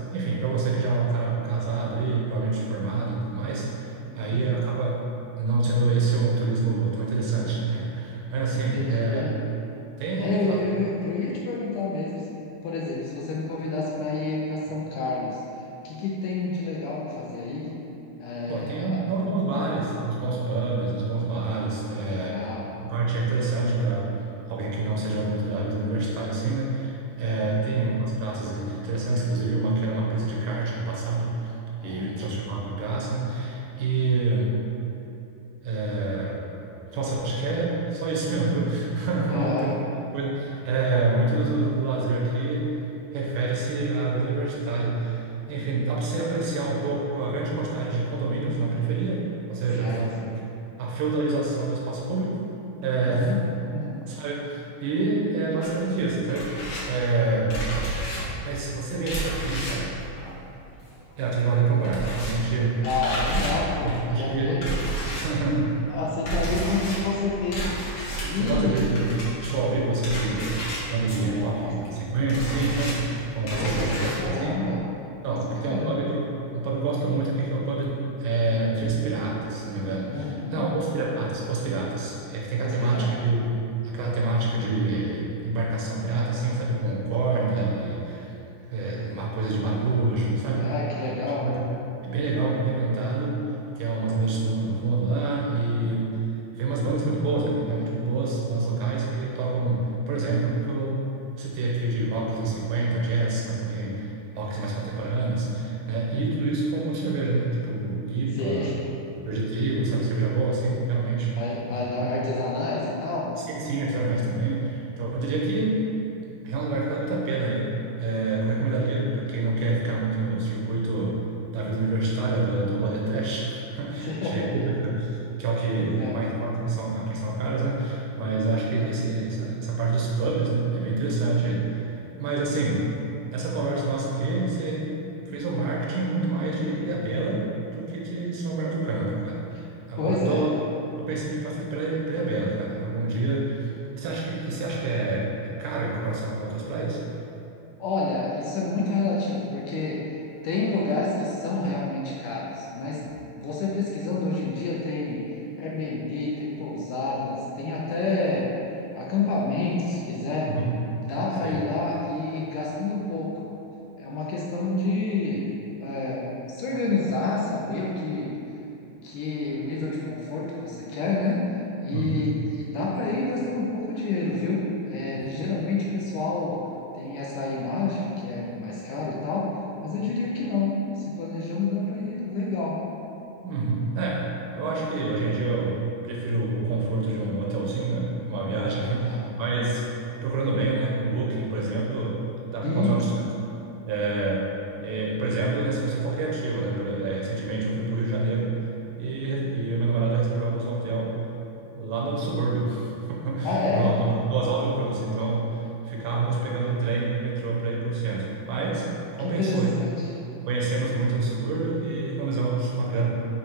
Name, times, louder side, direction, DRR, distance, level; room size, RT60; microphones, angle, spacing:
voice 1, 0.1-5.0 5.4-9.2 10.0-10.8 18.5-22.5 22.8-24.1 24.5-31.5 31.8-34.5 35.6-36.4 36.9-39.7 40.1-42.7 43.1-50.3 50.8-52.4 52.8-53.3 54.1-56.6 56.9-57.5 58.4-60.0 61.2-62.8 63.8-64.6 65.1-65.7 68.3-70.6 70.9-74.6 75.2-88.3 88.7-90.7 91.4-91.6 92.0-93.4 93.8-101.1 101.4-104.1 104.3-108.7 109.3-111.3 111.9-112.1 113.5-115.8 116.4-117.7 118.0-121.2 121.5-125.1 125.4-131.9 132.2-132.9 133.3-134.9 135.3-140.5 141.0-147.0 153.0-153.1 160.5-160.7 161.4-161.6 171.9-172.3 175.1-175.4 180.0-180.1 183.4-189.8 190.2-192.2 192.5-193.1 193.9-194.5 194.8-198.5 199.0-201.2 201.8-208.9 209.1-209.7 210.5-213.1, right 3 dB, 75° right, -3 dB, 2.4 m, -27 dB
voice 2, 4.1-4.5 8.6-9.3 10.2-15.4 15.8-17.7 18.2-19.0 22.1-22.7 27.5-27.9 31.8-32.2 39.3-39.8 49.8-50.1 52.9-53.4 53.7-54.0 62.8-64.7 65.9-67.7 68.2-68.8 71.1-71.7 73.5-74.8 75.3-75.4 75.7-76.0 80.1-80.6 82.6-83.1 90.6-91.5 108.4-108.7 111.4-113.3 124.0-124.5 125.8-126.2 140.0-140.5 147.8-150.0 150.4-153.0 153.3-158.5 159.0-160.5 161.0-163.5 164.0-165.5 165.8-168.5 169.0-171.4 171.8-176.6 176.9-179.5 179.8-182.8 188.7-189.2 192.6-193.0 203.4-203.9 209.2-210.1, left 3 dB, 80° left, -3 dB, 1.8 m, -28 dB
Dog Jumps against Door, 55.6-61.1 61.4-74.3, right 1 dB, 65° left, 1.5 m, -32 dB
6.6 x 3.3 x 4.4 m, 2.8 s
omnidirectional pair, 4.2 m